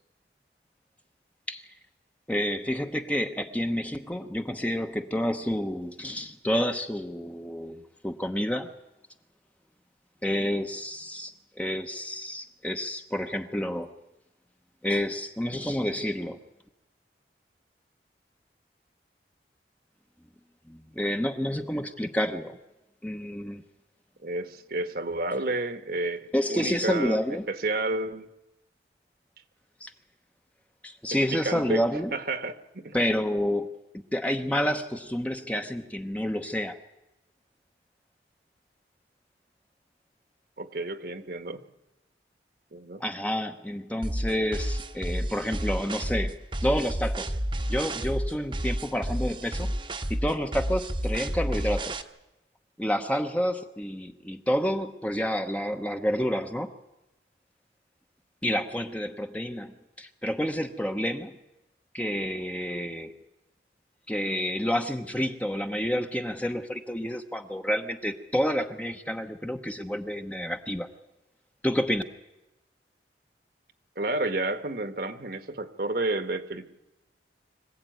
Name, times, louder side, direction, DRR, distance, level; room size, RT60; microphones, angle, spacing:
voice 1, 2.3-8.7 10.2-13.9 14.8-16.4 20.7-22.6 23.0-23.6 26.3-27.5 29.8-29.9 30.8-32.1 32.9-36.8 43.0-46.4 46.6-47.3 47.7-49.7 50.1-52.0 52.8-56.7 58.4-61.4 61.9-63.1 64.1-70.9 71.6-72.0, equal, 10° left, 6 dB, 0.9 m, -29 dB
voice 2, 24.2-27.2 27.5-28.3 31.1-31.8 32.1-33.0 40.6-41.6 42.7-43.0 74.0-76.7, right 2 dB, 55° right, 9 dB, 1.3 m, -31 dB
sound 1, 44.0-52.0, right 1 dB, 25° right, 1.1 m, -30 dB
25.0 x 16.0 x 9.3 m, 0.97 s
head